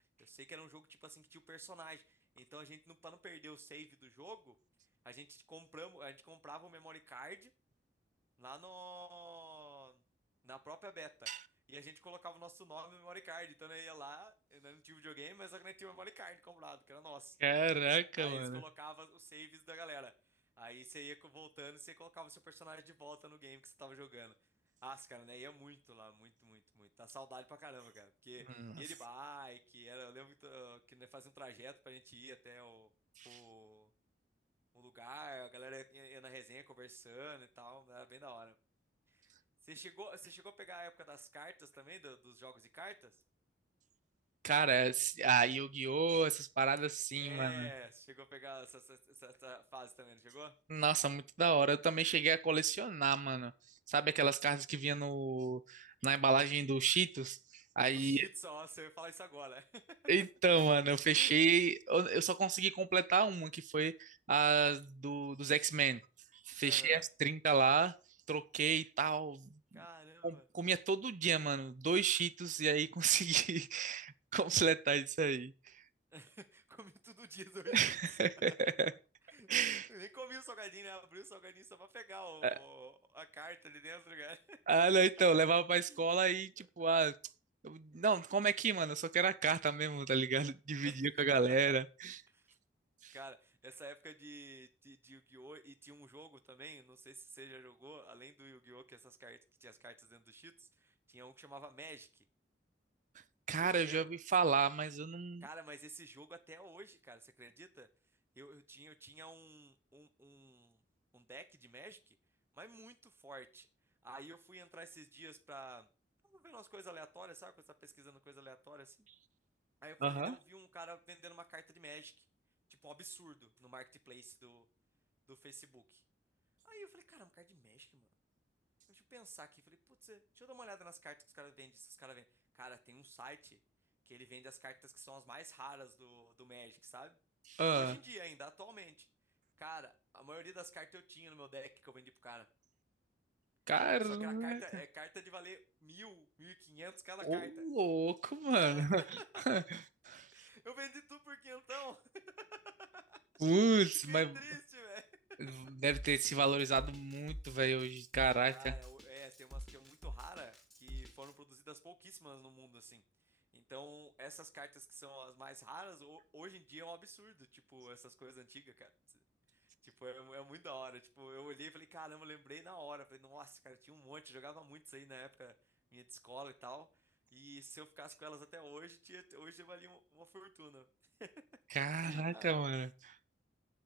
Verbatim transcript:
Eu sei que era um jogo, tipo assim, que tinha o personagem. Então a gente, pra não perder o save do jogo, a gente, compramos, a gente comprava o memory card lá no... na própria beta. E a gente colocava o nosso nome no memory card. Então eu ia lá, eu não tinha videogame, mas eu tinha o memory card comprado, que era nosso. Caraca, aí mano. Aí eles colocavam os saves da galera. Aí você ia voltando e você colocava o seu personagem de volta no game que você tava jogando. Nossa, cara, né? Ia muito lá, muito, muito, muito. Tá saudade pra caramba, cara. Porque Nossa. ia de bike, era, eu lembro que nós fazia um trajeto pra gente ir até o, o, o lugar, a galera ia na resenha conversando e tal, era bem da hora. Você chegou, você chegou a pegar a época das cartas também, do, dos jogos de cartas? Cara, a Yu-Gi-Oh!, essas paradas sim, é, mano. É, chegou a pegar essa, essa, essa fase também, não chegou? Nossa, muito da hora. Eu também cheguei a colecionar, mano. Sabe aquelas cartas que vinha no, na embalagem do Cheetos? Aí... Cheetos, ó, você vai falar isso agora. Então, mano, eu fechei... Eu, eu só consegui completar uma, que foi a do, dos X-Men. Fechei é. as trinta lá, troquei e tal. Caramba. Comia todo dia, mano, dois Cheetos e aí consegui... completar isso aí. Comi todo dia, dois. Nem comi o salgadinho, né? Abri o salgadinho só pra pegar o, é. o, a carta ali dentro, cara. Ah, não, então, levava pra escola e tipo, ah, eu, não, come aqui, mano, eu só quero a carta mesmo, tá ligado? Dividia com a galera. Cara, essa época de, de, de Yu-Gi-Oh! E tinha um jogo também, não sei se você já jogou, além do Yu-Gi-Oh! Que essas cartas, que tinha as cartas dentro do Cheetos, tinha um que chamava Magic. Cara, eu já ouvi falar, mas eu não... Cara, mas esse jogo até hoje, cara, você acredita? Eu, eu tinha, eu tinha um, um, um, um deck de Magic, mas muito forte. Aí eu fui entrar esses dias pra... Tava vendo umas coisas aleatórias, sabe? Quando você tá pesquisando coisa aleatória, assim. Aí eu, fui, uhum. eu vi um cara vendendo uma carta de Magic, tipo um absurdo, no marketplace do, do Facebook. Aí eu falei, cara, uma carta de Magic, mano. Deixa eu pensar aqui. Falei, putz, deixa eu dar uma olhada nas cartas que os caras vendem, os caras vendem. Cara, tem um site que ele vende as cartas que são as mais raras do, do Magic, sabe? Uh. Hoje em dia ainda, atualmente. Cara, a maioria das cartas eu tinha no meu deck que eu vendi pro cara. Cara, só que a carta é carta de valer mil, mil e quinhentos cada Ô, carta. Louco, mano. Eu vendi tudo por quinhentão. Putz, mas triste, velho. Deve ter se valorizado muito, velho, hoje. Caraca. Ah, é, tem umas que é muito rara que foram produzidas pouquíssimas no mundo, assim. Então, essas cartas que são as mais raras, hoje em dia é um absurdo, tipo, essas coisas antigas, cara. Tipo, é, é muito da hora. Tipo, eu olhei e falei, caramba, lembrei na hora. Falei, nossa, cara, tinha um monte, jogava muito isso aí na época minha de escola e tal. E se eu ficasse com elas até hoje, tinha, hoje valia uma, uma fortuna. Caraca, mano.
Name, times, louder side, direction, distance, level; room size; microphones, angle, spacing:
voice 1, 0.2-4.6 5.0-7.5 8.4-10.0 10.4-11.3 11.7-17.4 18.2-24.3 24.8-32.9 33.2-33.9 34.7-38.5 39.1-39.3 39.6-43.1 47.2-50.5 57.9-59.8 61.2-61.4 66.6-67.1 69.7-70.5 76.1-78.2 79.3-84.6 85.9-86.0 86.6-86.7 90.8-91.1 91.6-91.7 92.3-92.6 93.1-102.3 103.6-104.1 105.4-107.9 108.4-110.8 111.1-112.2 112.5-113.7 114.0-115.9 116.2-117.5 117.8-119.1 119.8-122.1 122.8-124.6 125.3-126.0 126.6-128.1 128.9-129.8 130.0-132.2 132.5-133.6 134.1-137.2 137.7-139.1 139.6-142.5 144.0-147.6 148.6-148.9 149.2-149.6 150.3-152.0 152.9-153.2 154.0-155.0 158.4-168.9 169.5-175.5 175.9-176.9 177.3-180.9 181.2-181.3 182.0-182.6, right 2 dB, 15° right, 1.0 m, -52 dB
voice 2, 17.4-18.6 28.6-28.8 33.2-33.4 44.4-47.7 50.7-53.5 53.9-57.4 57.8-58.3 60.1-66.0 66.5-67.9 68.3-69.5 70.2-75.5 77.7-78.9 79.5-79.9 82.4-82.5 84.7-87.1 87.6-92.2 93.0-93.1 103.5-105.4 120.0-120.4 137.6-137.9 143.7-144.6 147.2-149.0 149.5-149.8 150.1-150.3 153.4-154.3 155.4-158.7 181.7-182.9, right 5 dB, 45° right, 0.6 m, -32 dB
Drum kit, 155.9-161.3, equal, ahead, 2.4 m, -47 dB
9.5 x 7.6 x 6.8 m
head